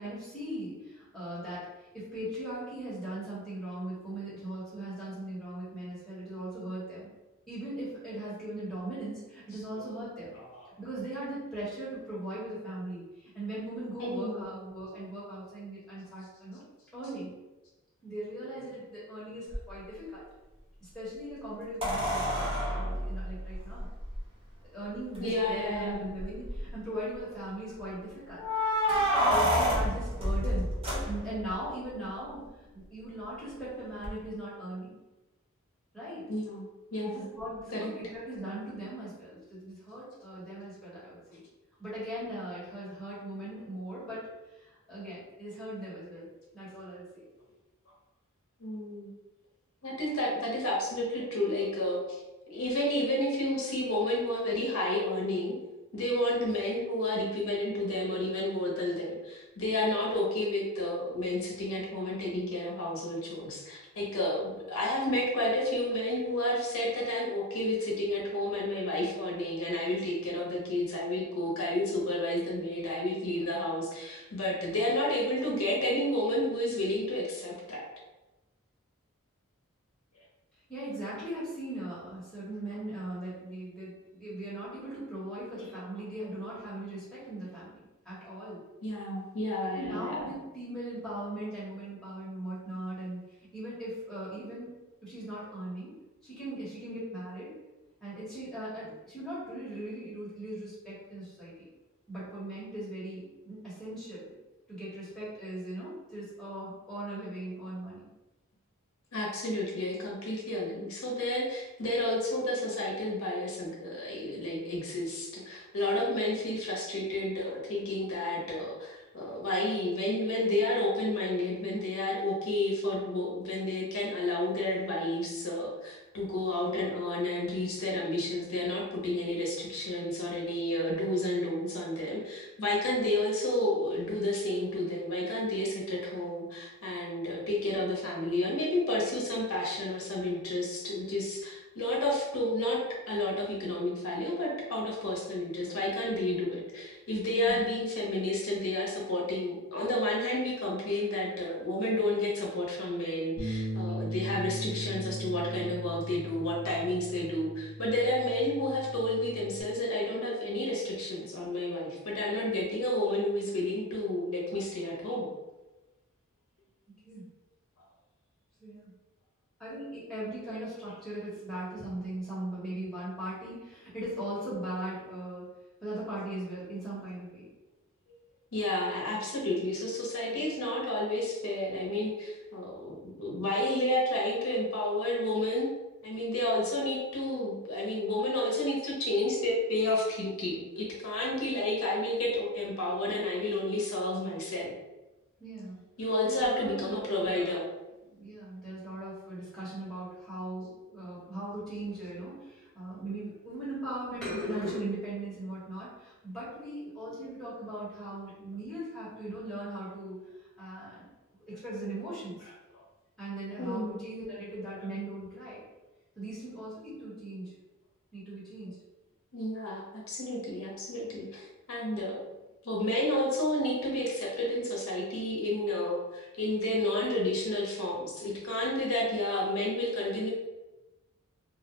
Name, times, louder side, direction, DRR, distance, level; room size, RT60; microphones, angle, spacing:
voice 1, 0.0-1.7 1.9-7.1 7.5-10.3 10.8-16.6 16.9-17.3 18.0-20.2 20.8-23.9 24.7-28.5 29.3-30.7 31.1-32.4 32.7-35.0 35.9-36.3 37.0-41.4 41.8-46.3 46.5-47.3 80.7-87.8 88.0-88.6 89.7-93.2 93.5-94.7 95.0-96.0 96.2-97.5 98.0-101.7 102.1-104.3 104.7-108.1 147.3-147.6 167.0-167.2 168.6-168.9 169.6-175.5 175.8-177.5 180.3-180.5 195.4-195.8 196.2-197.5 198.0-210.2 210.6-211.1 211.5-212.4 213.2-215.6 216.2-217.5 218.1-218.8, right 1 dB, ahead, -10 dB, 1.0 m, -39 dB
voice 2, 14.0-14.5 25.2-26.0 36.3-37.2 37.7-37.9 48.6-49.1 49.8-52.2 52.5-55.5 55.9-77.8 88.8-90.3 109.1-142.8 143.1-165.3 178.5-185.7 186.0-194.7 196.0-197.7 212.7-212.8 213.6-214.0 219.3-222.2 222.6-230.3, left 1 dB, 75° left, -3 dB, 0.6 m, -31 dB
sound 1, 19.5-19.6 21.8-24.2 25.2-25.3 25.5-25.6 26.2-26.7 28.4-31.5 34.0-34.1, equal, 25° right, 0.5 m, -28 dB
Bass guitar, 153.4-159.6, equal, 75° right, 0.8 m, -38 dB
2.4 x 2.0 x 2.8 m, 1.1 s
head